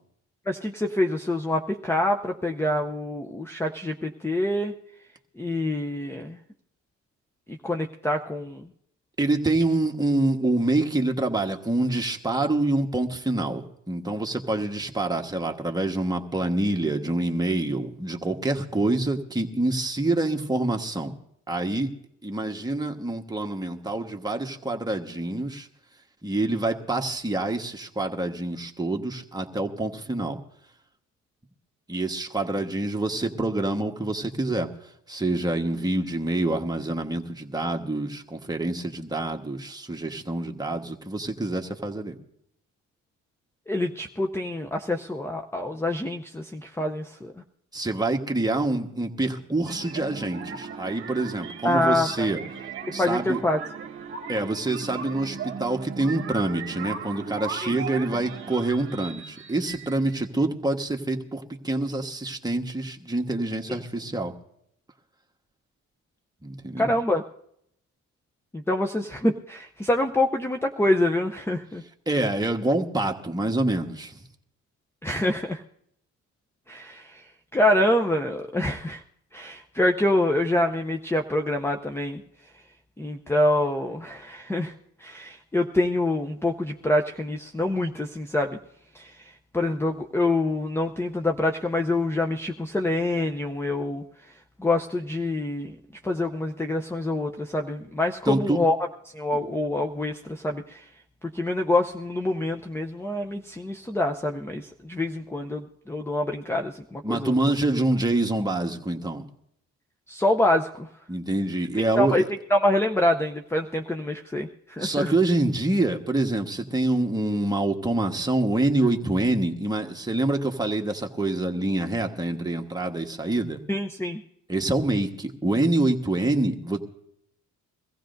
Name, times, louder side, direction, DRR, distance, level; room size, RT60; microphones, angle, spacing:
voice 1, 0.5-4.7 5.4-6.4 7.5-8.7 43.7-47.3 51.6-52.3 52.8-53.6 57.6-57.7 63.7-63.8 66.8-67.2 68.5-71.8 75.0-75.6 76.7-79.0 79.3-82.2 83.0-84.7 85.0-88.6 88.9-94.3 94.6-95.8 96.0-98.8 99.1-100.9 101.3-107.3 110.1-110.9 112.0-112.2 112.5-115.1 123.7-124.2, left 1 dB, 10° left, 5 dB, 0.6 m, -26 dB
voice 2, 9.2-21.1 21.5-21.9 22.2-25.7 26.2-30.4 31.9-34.7 35.1-42.1 47.7-52.4 52.9-53.4 54.3-64.3 66.4-66.9 72.1-74.2 98.3-98.6 107.0-109.3 111.1-112.3 114.8-123.6 124.5-126.8, right 2 dB, 15° right, 2 dB, 1.3 m, -26 dB
sound 1, 49.7-60.3, right 6 dB, 45° right, 1.2 m, -37 dB
23.0 x 15.0 x 2.6 m, 0.74 s
cardioid pair, 90°, 30 cm